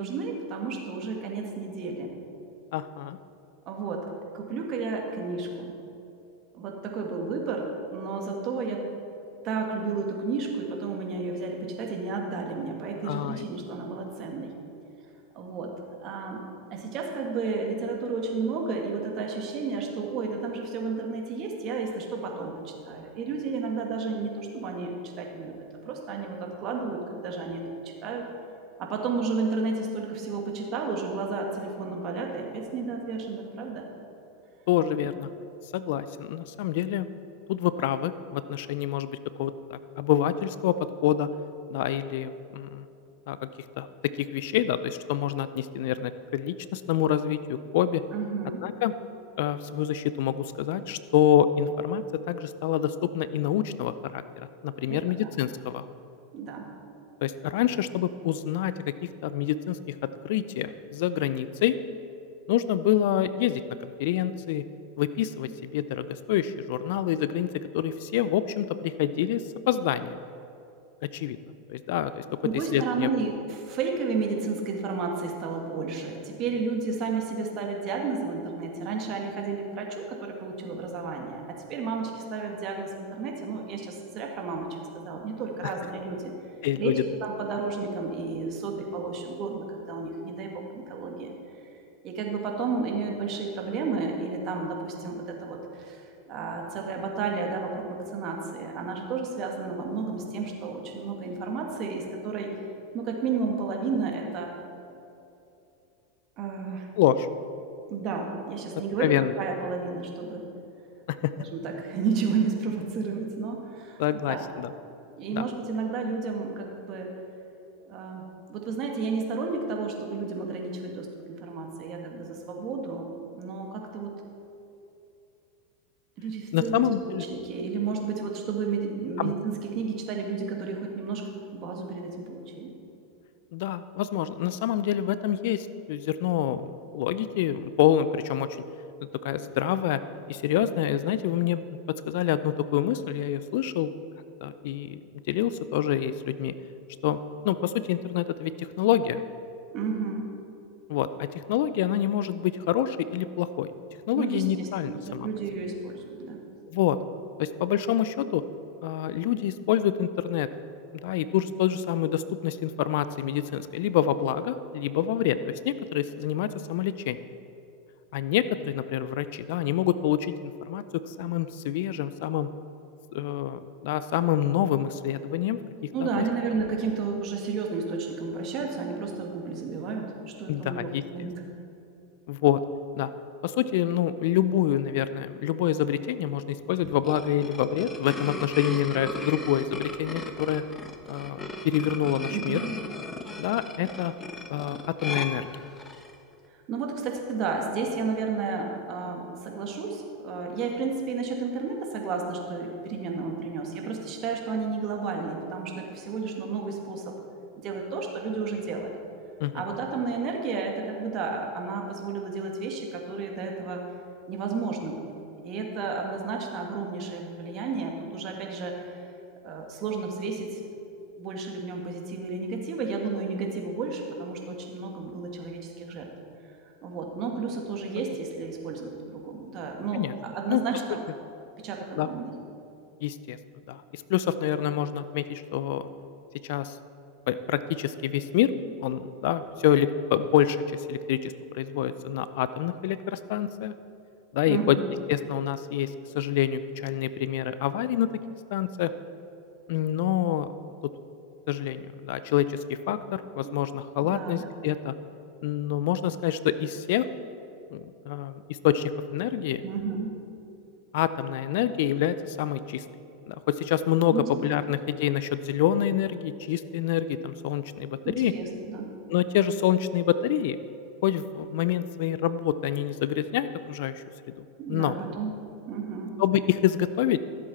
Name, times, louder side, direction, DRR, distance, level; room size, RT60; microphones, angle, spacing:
voice 1, 0.0-2.1 3.7-5.8 6.5-8.8 9.4-14.5 15.3-15.7 16.0-16.4 16.7-28.3 28.8-33.9 48.1-48.7 54.9-55.3 56.3-56.7 72.4-84.7 85.0-86.3 86.8-86.9 87.2-91.3 92.0-96.0 96.3-102.5 102.9-104.5 106.4-106.9 107.9-110.5 111.4-114.5 115.2-117.1 117.8-124.1 126.2-132.7 149.7-150.3 154.1-156.4 175.9-181.3 192.3-192.8 196.7-207.2 207.6-209.0 209.5-213.8 214.3-215.1 215.4-218.9 219.4-220.7 221.2-226.1 226.8-231.0 231.6-232.3 244.5-244.8 253.4-253.5 254.1-254.4 259.6-260.2 264.1-264.2 268.0-268.9 274.6-276.2, right 4 dB, 45° right, 1 dB, 1.9 m, -32 dB
voice 2, 2.7-3.2 13.0-13.5 34.7-35.3 35.7-37.1 37.5-40.8 41.0-41.3 41.7-42.8 43.3-43.4 43.8-43.9 44.2-48.0 48.6-48.9 49.4-55.8 57.2-58.9 59.2-59.9 60.2-61.8 62.5-64.6 65.0-67.5 67.7-70.2 71.1-71.4 71.7-72.2 72.7-73.1 86.6-87.0 107.0-107.3 109.0-109.3 111.1-111.3 114.0-114.7 115.3-115.4 126.5-127.2 129.2-129.4 133.5-138.6 139.2-140.0 140.3-141.6 142.1-143.9 144.4-145.0 145.3-146.5 147.0-147.2 147.4-149.2 150.9-153.7 154.1-155.3 156.7-157.0 157.4-158.4 158.8-160.5 161.0-167.2 168.1-172.5 173.1-175.6 176.0-176.2 180.5-181.0 182.3-182.6 182.9-183.1 183.4-190.6 191.1-192.6 193.4-194.1 194.5-195.5 209.4-209.6 229.9-230.1 230.5-230.6 232.0-232.1 233.0-233.4 233.7-235.9 236.4-236.7 237.3-238.5 238.8-243.7 244.3-244.8 245.1-248.1 248.5-248.9 249.7-250.5 251.5-254.9 255.4-257.1 257.7-259.6 260.9-262.8 263.3-268.3 269.1-270.6 271.0-274.0 274.4-274.9 276.2-277.2, left 11 dB, 65° left, 14 dB, 0.4 m, -27 dB
sound 1, 186.8-196.1, left 3 dB, 20° left, 0.9 m, -37 dB
14.5 x 7.7 x 4.3 m, 2.7 s
hypercardioid pair, 95°, 0 cm